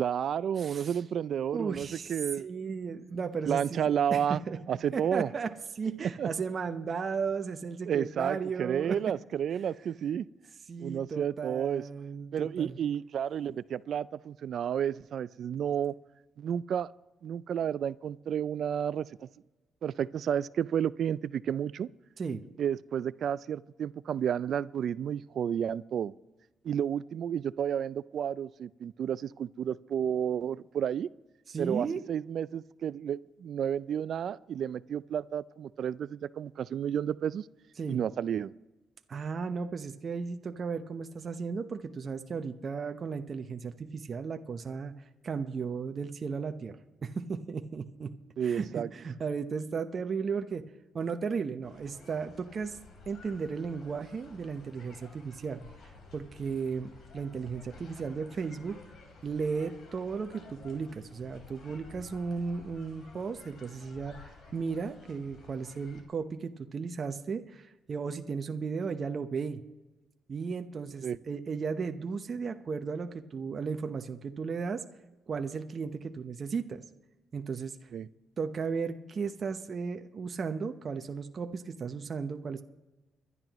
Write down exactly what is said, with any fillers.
Claro, uno es el emprendedor, Uy, uno es el que sí, no, pero plancha, sí. lava, hace todo. Sí, hace mandados, es el secretario. Exacto, créelas, créelas que sí. Sí, uno hacía todo eso. Pero y, y claro, y le metía plata, funcionaba a veces, a veces no. Nunca, nunca la verdad encontré una receta perfecta. ¿Sabes qué fue lo que identifiqué mucho? Sí. Que después de cada cierto tiempo cambiaban el algoritmo y jodían todo. Y lo último, y yo todavía vendo cuadros y pinturas y esculturas por, por ahí, ¿Sí? pero hace seis meses que le, no he vendido nada y le he metido plata como tres veces, ya como casi un millón de pesos, sí. y no ha salido. Ah, no, pues es que ahí sí toca ver cómo estás haciendo, porque tú sabes que ahorita con la inteligencia artificial la cosa cambió del cielo a la tierra. Sí, exacto. Ahorita está terrible porque, o no terrible, no, está, tocas entender el lenguaje de la inteligencia artificial, porque la inteligencia artificial de Facebook lee todo lo que tú publicas. O sea, tú publicas un, un post, entonces ella mira que, cuál es el copy que tú utilizaste, eh, o si tienes un video, ella lo ve. Y entonces sí. e- ella deduce de acuerdo a lo que tú, a la información que tú le das, cuál es el cliente que tú necesitas. Entonces, sí. toca ver qué estás eh, usando, cuáles son los copies que estás usando, cuáles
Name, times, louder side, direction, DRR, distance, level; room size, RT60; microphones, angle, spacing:
voice 1, 0.0-2.5 3.5-4.4 4.7-5.3 6.0-6.3 7.9-10.3 10.8-11.8 12.3-15.9 16.4-16.9 17.2-19.3 19.8-21.9 22.6-26.1 26.6-31.1 31.6-37.5 37.9-38.5 48.4-48.9 71.0-71.2 77.9-78.1, right 9 dB, 65° right, 18 dB, 0.3 m, -31 dB
voice 2, 0.6-1.0 1.5-3.8 4.1-4.6 4.9-9.0 10.7-12.8 22.2-22.4 31.5-32.0 37.8-38.0 39.1-44.9 45.2-48.1 48.4-50.6 50.9-52.8 53.1-58.8 59.2-69.6 70.3-74.8 75.3-76.8 77.3-77.9 78.4-82.6, right 5 dB, 45° right, 7 dB, 0.9 m, -35 dB
sound 1, 51.6-66.0, left 3 dB, 60° left, 3.5 m, -53 dB
23.5 x 11.0 x 3.0 m, 1.1 s
cardioid pair, 90°, 0 cm